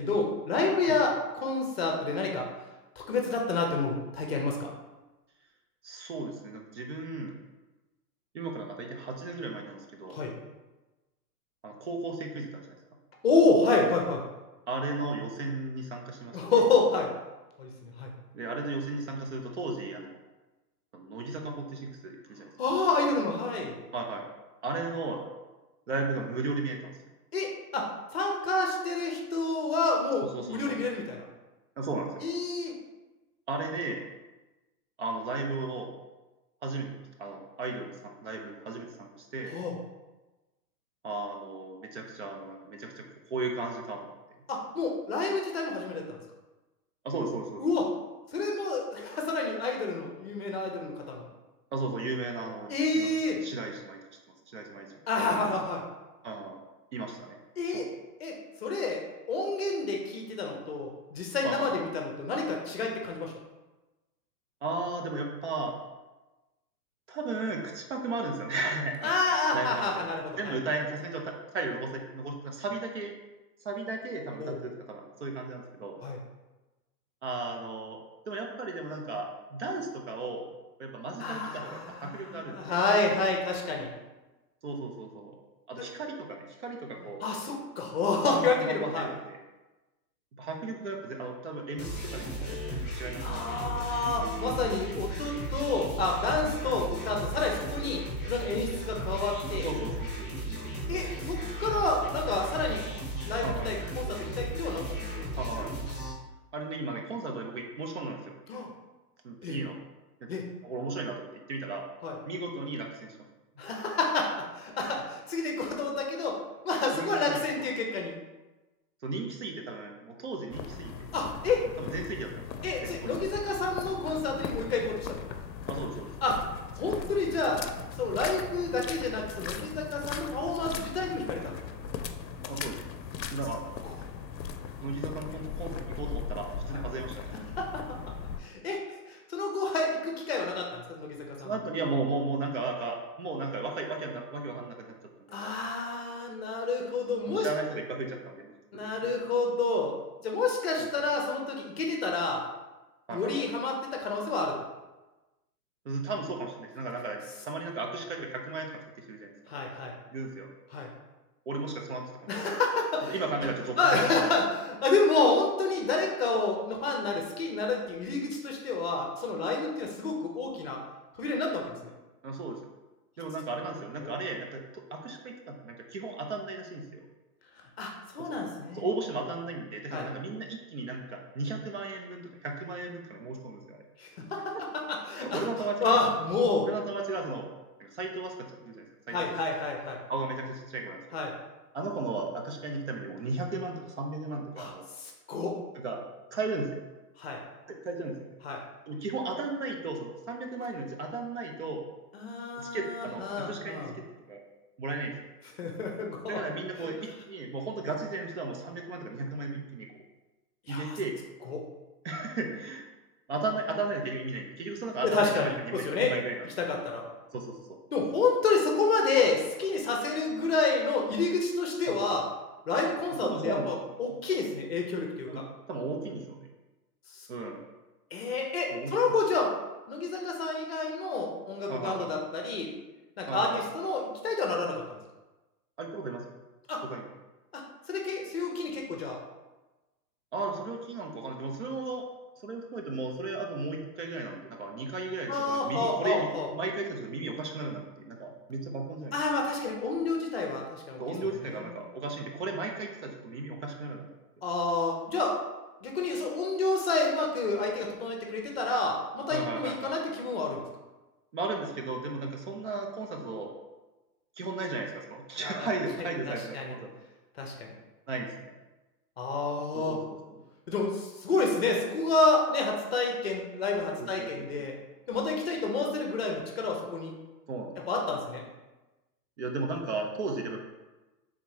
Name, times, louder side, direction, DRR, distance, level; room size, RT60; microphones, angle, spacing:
voice 1, 0.0-2.5 3.0-4.7 10.1-10.3 13.2-14.2 16.3-17.1 17.6-18.1 22.6-23.8 27.3-27.9 28.1-31.2 32.2-32.7 39.5-39.8 44.5-46.2 47.6-47.9 48.3-51.2 52.7-53.4 55.1-55.8 57.6-57.8 58.2-58.3 58.6-59.0 59.3-63.3 69.0-70.6 74.4-74.6 76.0-76.2 81.2-83.9 85.8-85.9 87.2-89.1 93.2-99.7 100.9-102.9 103.3-105.0 108.5-108.7 109.4-109.6 110.3-110.4 112.0-112.2 113.6-116.4 116.6-118.2 121.1-121.6 122.6-125.2 126.2-126.4 126.8-127.6 127.9-131.7 133.8-133.9 136.7-136.8 137.6-138.0 138.4-138.8 139.1-141.5 145.3-147.5 148.7-149.9 150.2-152.4 153.1-154.5 159.5-159.9 160.7-160.9 162.3-163.2 163.8-170.8 171.2-171.8 174.0-174.1 177.8-178.9 179.9-180.1 184.0-185.4 185.8-186.7 189.1-190.0 191.1-191.3 194.6-194.7 195.0-195.6 197.2-197.4 198.4-198.6 202.1-203.9 205.6-206.4 206.8-206.9 210.7-211.0 211.5-211.6 215.0-216.1 216.6-217.1 217.9-222.2 222.7-225.4 227.1-227.3 228.1-229.6 229.9-232.7 233.2-235.0 236.7-236.8 237.5-239.2 245.3-246.5 249.1-251.0 251.4-251.5 254.4-255.3 255.8-260.6 265.4-265.7 266.3-266.7 267.4-267.7 269.2-270.0 270.7-274.7 275.1-277.1 277.9-278.4, left 3 dB, 40° left, 1 dB, 0.6 m, -29 dB
voice 2, 5.8-7.3 8.3-10.2 11.6-12.8 14.7-16.4 18.3-20.2 20.9-22.5 23.9-24.2 24.6-25.2 25.9-26.9 30.2-30.8 31.8-32.2 33.5-34.1 35.0-35.9 36.6-39.6 41.0-44.0 47.0-47.6 51.7-53.1 53.4-54.0 54.5-54.9 56.2-56.6 56.9-57.4 57.7-57.9 61.4-61.9 64.6-65.8 67.1-69.1 69.5-70.0 70.4-73.1 73.6-76.0 77.2-78.0 78.3-80.5 80.8-82.9 84.6-85.4 85.7-87.2 88.2-89.4 90.3-93.2 93.5-93.6 99.5-100.5 103.4-103.7 105.4-105.7 106.5-108.4 109.2-109.8 110.2-111.9 112.3-113.2 116.9-117.7 119.0-121.1 121.8-123.2 125.7-126.1 132.5-132.8 133.3-133.6 134.8-137.4 141.4-145.5 147.3-148.5 149.0-149.1 150.8-150.9 153.1-153.4 155.8-159.3 160.1-160.5 161.5-162.1 162.4-162.6 163.1-164.2 172.2-172.6 173.2-177.1 178.2-178.3 178.7-183.8 184.5-184.6 185.2-186.0 186.6-187.5 187.8-189.3 190.1-191.0 191.7-194.9 195.7-196.0 196.3-196.7 197.7-198.3 198.9-201.8 202.6-204.5 204.8-205.1 206.3-209.9 210.7-211.2 212.0-212.8 213.3-216.5 217.3-217.8 221.9-222.1 223.2-223.9 225.3-225.4 225.7-226.4 227.3-227.6 228.7-229.1 231.7-232.1 233.3-233.6 235.8-236.2 236.8-237.1 240.3-242.1 242.4-249.1 251.0-254.1 259.3-259.9 261.3-263.5 264.4-266.9 268.1-268.6 269.7-270.0 274.0-274.7 277.5-277.8 279.4-280.6, right 3 dB, 45° right, 2 dB, 0.6 m, -35 dB
sound 1, 91.8-106.1, right 1 dB, 5° left, 0.9 m, -35 dB
sound 2, 120.5-138.4, left 7 dB, 85° left, 0.6 m, -38 dB
3.6 x 2.7 x 4.6 m, 1.1 s
hypercardioid pair, 160°, 49 cm